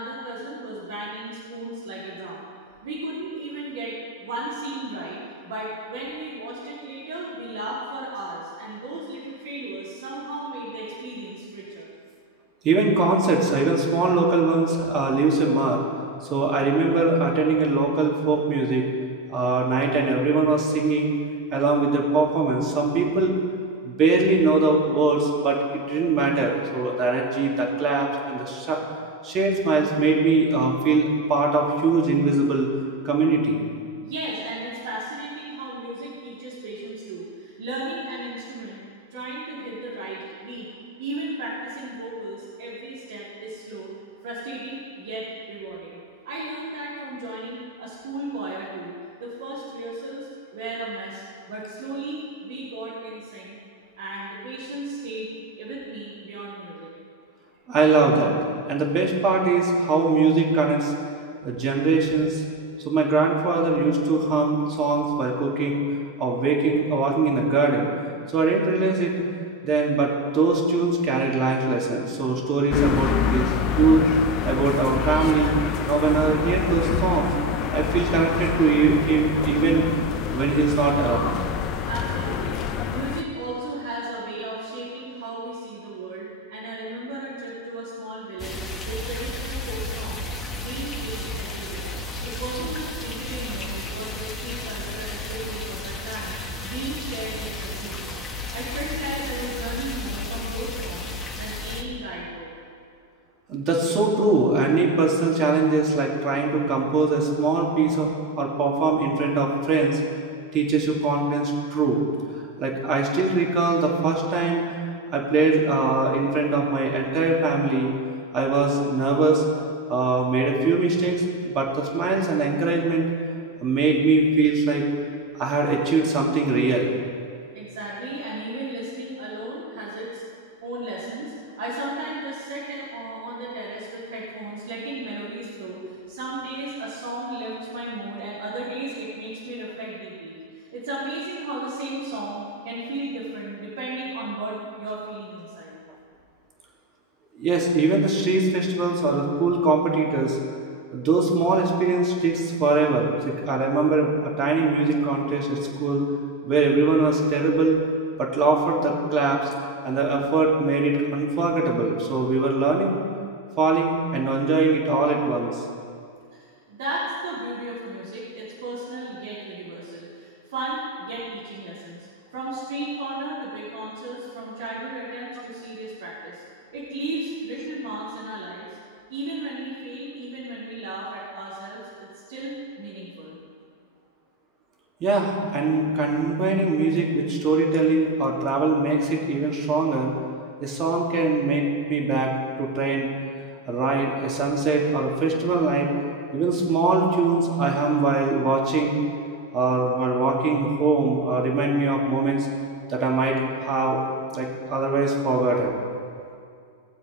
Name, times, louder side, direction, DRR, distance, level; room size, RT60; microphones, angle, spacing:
voice 1, 0.0-2.4 2.8-5.2 5.4-11.9 34.0-38.8 39.1-40.7 41.0-43.9 44.2-46.0 46.2-48.9 49.2-53.5 54.0-55.3 55.6-56.9 81.9-88.5 88.8-91.9 92.2-98.2 98.5-102.5 127.5-130.2 130.6-145.8 166.3-172.1 172.3-178.8 179.1-183.4, right 2 dB, 75° right, -7 dB, 3.6 m, -34 dB
voice 2, 12.6-15.8 16.3-18.8 19.3-21.1 21.5-23.3 23.8-28.8 29.2-32.7 33.0-33.7 57.7-58.3 58.7-60.9 61.4-62.4 62.8-65.8 66.2-67.9 68.3-69.1 69.6-74.1 74.4-75.5 75.9-77.3 77.7-79.9 80.3-81.4 103.5-110.0 110.5-112.0 112.6-114.6 115.1-117.9 118.3-119.4 119.9-123.1 123.6-124.8 125.4-126.9 147.3-150.4 150.9-156.0 156.4-157.8 158.2-159.5 159.8-162.9 163.6-165.6 185.0-190.1 190.6-192.3 192.6-193.1 193.7-195.9 196.3-199.0 199.5-202.5 202.9-204.0 204.3-205.8, right 3 dB, 35° right, -1 dB, 2.8 m, -22 dB
sound 1, 72.7-83.2, left 8 dB, 35° left, 0.8 m, -27 dB
sound 2, 88.4-101.8, left 2 dB, 15° left, 1.8 m, -33 dB
19.5 x 7.4 x 5.3 m, 2.3 s
hypercardioid pair, 130°, 0 cm